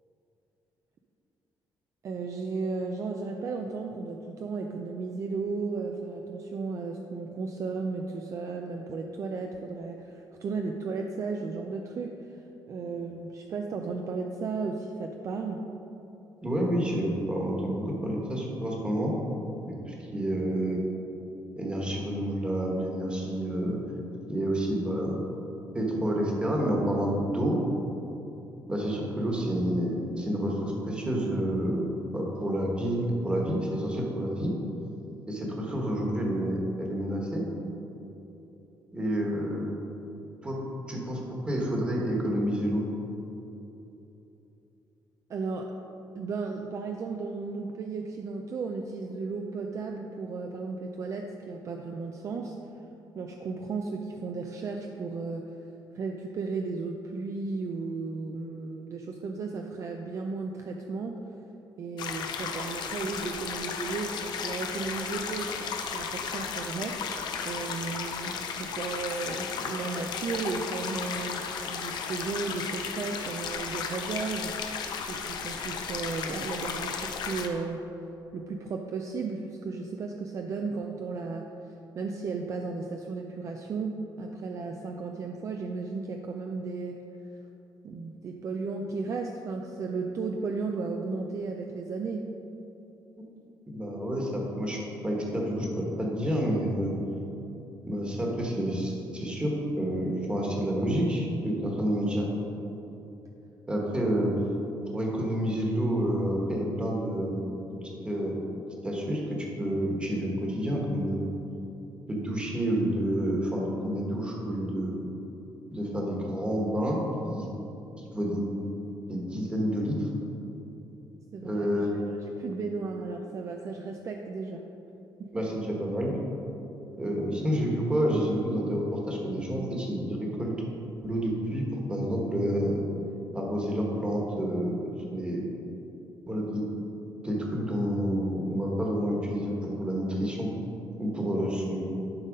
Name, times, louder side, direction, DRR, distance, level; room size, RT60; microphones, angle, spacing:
voice 1, 2.0-12.4 12.7-15.7 45.3-45.7 46.1-52.6 53.1-55.6 55.9-61.2 61.8-67.1 67.4-74.5 75.1-77.9 78.3-81.5 82.0-87.0 87.8-92.3 121.3-122.0 122.4-124.7 125.2-125.3, right 4 dB, 40° right, 3 dB, 0.4 m, -34 dB
voice 2, 16.4-19.1 19.6-20.8 21.5-23.8 24.3-25.2 25.7-27.6 28.7-31.8 32.1-34.5 35.3-37.4 38.9-39.7 40.4-40.6 40.9-42.9 93.7-94.8 95.0-97.0 97.8-102.3 103.7-104.4 104.9-107.5 108.0-108.4 108.8-109.2 109.6-111.3 112.1-115.1 115.7-117.4 118.1-118.6 119.1-120.1 121.4-121.9 125.3-126.2 127.0-130.5 131.0-132.8 133.3-135.5 136.3-136.7 137.2-140.5 141.0-141.8, equal, 15° right, -2 dB, 1.3 m, -29 dB
sound 1, 62.0-77.5, left 6 dB, 65° left, 0.7 m, -34 dB
11.0 x 4.0 x 5.2 m, 3.0 s
cardioid pair, 155°, 8 cm